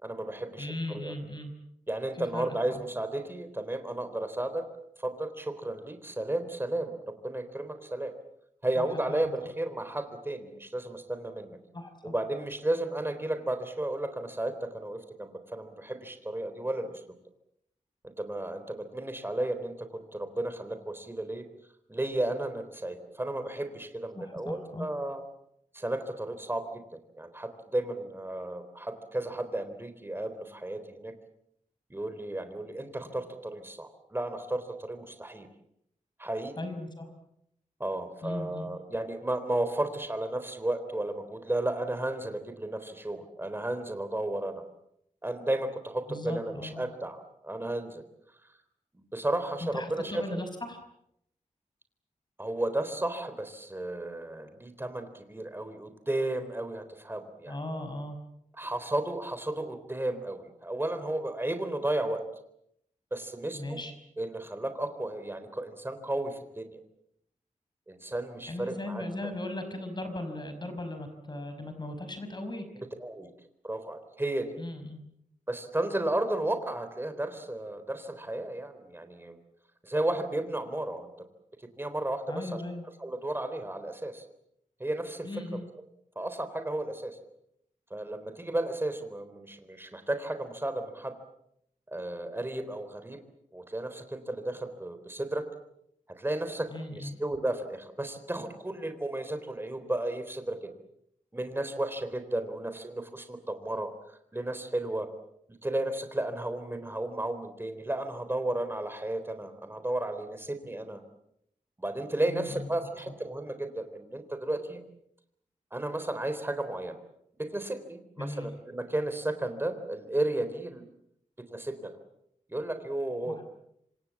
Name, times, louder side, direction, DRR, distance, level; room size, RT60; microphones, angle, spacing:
voice 1, 0.0-1.1 1.9-4.7 5.0-8.1 8.6-11.6 12.0-16.9 18.2-21.4 21.9-25.2 25.7-26.7 27.2-31.1 31.9-35.5 36.2-36.5 37.8-44.6 45.2-47.2 47.4-48.0 48.9-50.4 52.4-57.6 58.6-62.2 63.1-63.8 64.2-66.8 67.9-69.3 73.0-73.3 73.6-74.5 75.5-79.4 79.8-81.1 81.6-82.5 83.0-84.3 84.8-85.3 86.2-87.2 87.9-91.2 91.9-93.2 93.5-95.5 96.2-100.7 101.3-105.1 105.6-111.0 111.8-114.8 115.7-117.0 117.4-120.8 121.5-122.0 122.5-123.4, right 1 dB, 15° right, 9 dB, 3.8 m, -33 dB
voice 2, 0.6-1.5 2.1-2.8 8.8-9.2 11.7-12.1 24.2-24.9 36.6-37.1 38.2-38.7 46.1-46.8 49.6-50.8 57.5-58.2 63.5-63.9 68.5-72.6 74.6-75.0 82.3-82.8 85.2-85.6 96.7-97.2 112.3-112.7 118.2-118.5 123.3-123.5, left 1 dB, 35° left, 7 dB, 5.5 m, -38 dB
27.0 x 26.0 x 7.3 m, 0.76 s
wide cardioid pair, 125°, 13 cm